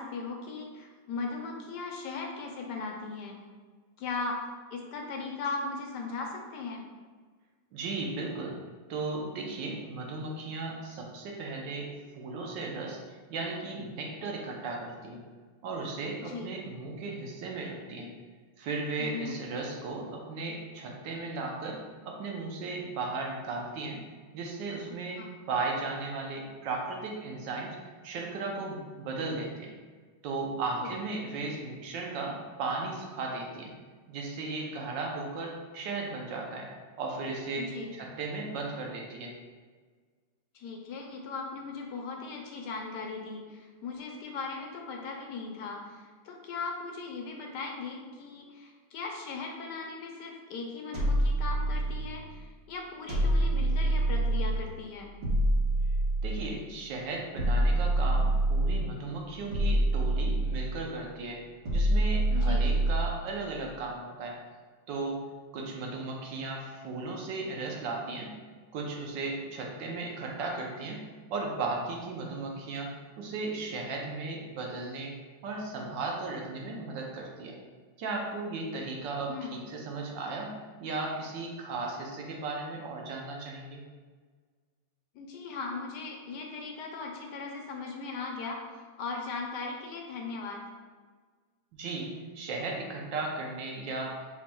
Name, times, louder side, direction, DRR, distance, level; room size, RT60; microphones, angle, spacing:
voice 1, 0.0-3.4 4.0-6.9 16.2-16.5 19.0-19.4 25.2-25.3 30.6-30.9 37.6-37.9 40.5-55.1 62.3-62.7 79.3-79.6 85.1-90.6, left 4 dB, 75° left, 1 dB, 1.1 m, -38 dB
voice 2, 7.7-8.6 8.9-11.9 12.1-15.2 15.6-18.1 18.6-21.8 22.0-24.0 24.3-25.2 25.5-27.8 28.0-29.7 30.2-33.7 34.1-36.7 37.0-37.7 37.9-39.3 56.2-61.4 61.7-64.3 64.9-65.2 65.5-68.3 68.7-71.0 71.3-75.1 75.4-77.6 78.0-80.5 80.8-83.8 91.7-94.2, right 3 dB, 75° right, 0 dB, 1.4 m, -36 dB
sound 1, 50.9-52.3 53.1-54.7 55.2-56.6 57.4-59.0 59.5-60.9 61.6-63.3, right 1 dB, 55° right, 1.4 m, -26 dB
4.6 x 4.2 x 2.2 m, 1.5 s
omnidirectional pair, 2.0 m